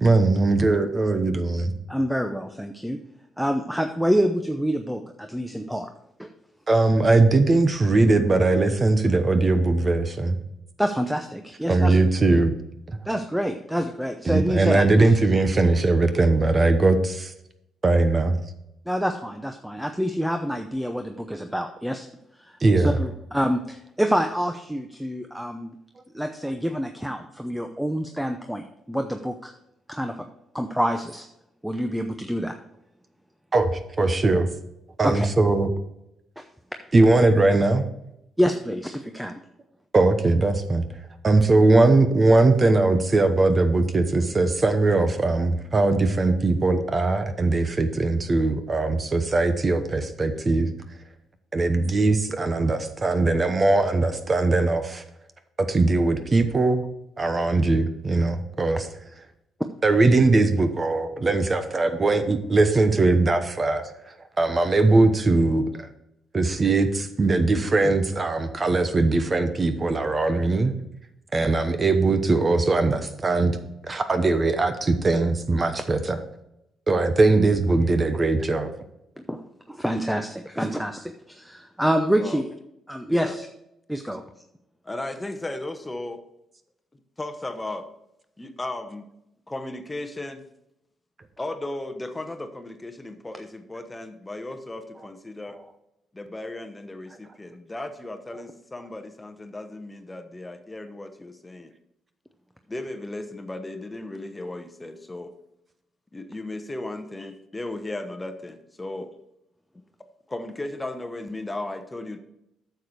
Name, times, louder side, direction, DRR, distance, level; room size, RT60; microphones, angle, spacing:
voice 1, 0.0-1.7 6.7-10.4 11.7-12.5 12.9-13.0 14.2-17.3 17.8-18.3 22.6-23.0 33.5-34.5 35.0-35.7 36.9-37.9 39.9-40.8 41.2-50.7 51.5-55.0 55.6-56.9 57.2-58.9 59.8-65.9 66.3-70.7 71.3-73.5 73.8-76.2 76.9-78.7, right 3 dB, 30° right, 9 dB, 0.9 m, -20 dB
voice 2, 1.9-3.0 3.4-5.9 6.2-6.3 10.8-12.0 13.1-15.1 18.9-22.1 22.4-25.7 26.1-29.5 29.9-30.1 30.5-31.3 31.6-32.5 35.0-35.3 36.4-36.5 38.4-39.4 79.3-79.4 79.7-82.5 82.9-83.5 83.9-84.2, equal, ahead, 6 dB, 0.7 m, -27 dB
voice 3, 84.8-86.2 87.2-87.9 88.4-89.1 89.5-90.4 91.4-95.6 96.1-101.7 102.7-105.3 106.1-109.1 110.3-112.2, left 2 dB, 15° left, 8 dB, 1.0 m, -35 dB
9.2 x 6.8 x 4.6 m, 0.83 s
cardioid pair, 90°, 0 cm